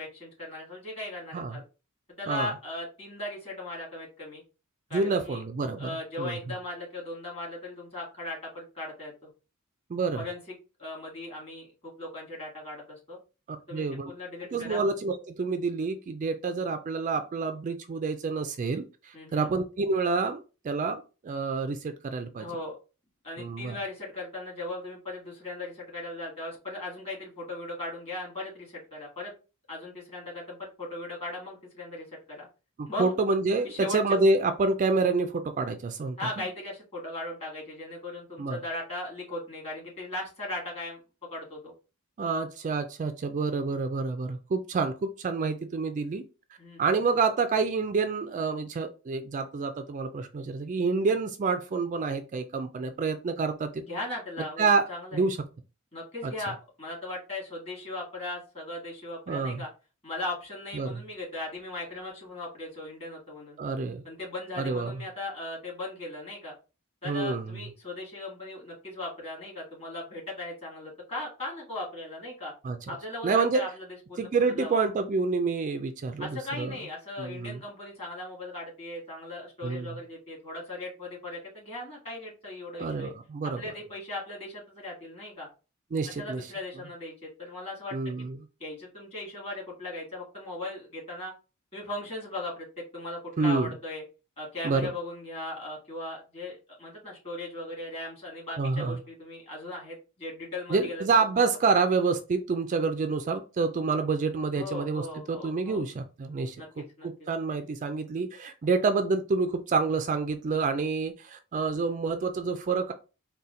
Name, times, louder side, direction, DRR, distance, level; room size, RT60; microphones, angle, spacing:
voice 1, 0.0-1.6 2.2-4.4 4.9-5.4 5.8-9.3 10.1-10.4 10.8-12.8 13.1-13.2 13.7-14.8 19.1-19.5 22.4-22.8 23.2-29.3 29.7-32.5 32.9-33.2 33.6-34.0 36.2-41.0 41.3-41.7 46.6-47.0 53.8-55.3 55.9-59.7 60.0-63.6 64.0-66.5 67.0-72.5 72.9-73.8 74.1-74.3 74.6-74.8 76.2-83.1 83.4-85.5 86.1-88.0 88.6-91.3 91.7-92.7 92.9-94.0 94.4-101.0 104.5-105.8 106.6-106.7 107.0-107.1, left 2 dB, 30° left, -3 dB, 2.1 m, -38 dB
voice 2, 4.9-6.4 9.9-10.2 13.5-14.1 14.5-22.5 23.4-23.8 32.8-36.5 38.4-38.6 42.2-46.2 46.8-53.8 54.6-55.4 56.2-56.3 59.3-59.6 60.7-61.0 63.6-64.0 64.6-65.0 67.0-67.6 72.6-73.0 73.2-73.6 74.2-76.8 77.2-77.6 79.6-80.0 82.8-83.7 85.9-86.5 87.9-88.4 93.4-93.7 94.6-94.9 98.6-99.0 100.7-112.9, right 4 dB, 35° right, 8 dB, 0.3 m, -28 dB
4.1 x 2.2 x 3.7 m, 0.32 s
head